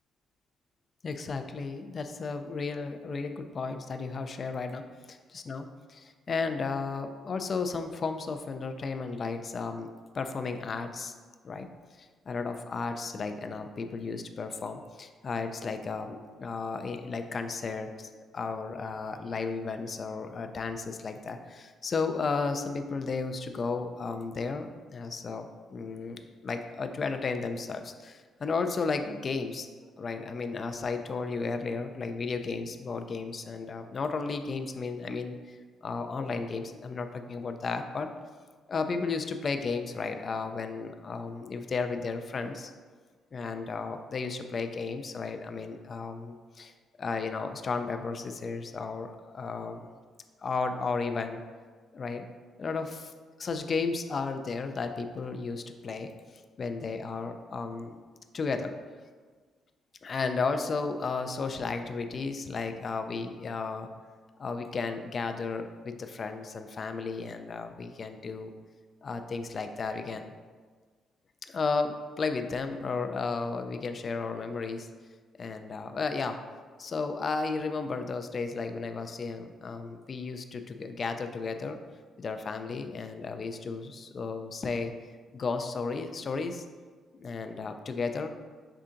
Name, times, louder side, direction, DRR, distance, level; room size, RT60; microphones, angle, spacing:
voice 1, 1.0-9.9 10.1-11.1 11.4-11.7 12.0-29.7 30.0-38.1 38.7-42.7 43.3-46.7 47.0-49.9 50.4-51.4 51.9-52.3 52.6-53.0 53.4-56.1 56.6-58.0 58.3-58.8 60.0-63.9 64.4-68.5 69.0-70.3 71.5-74.9 75.4-76.4 76.8-81.8 82.2-84.9 85.3-86.6 87.1-88.3, left 4 dB, 45° left, 7 dB, 0.4 m, -34 dB
5.6 x 3.5 x 2.5 m, 1.5 s
cardioid pair, 90°, 0 cm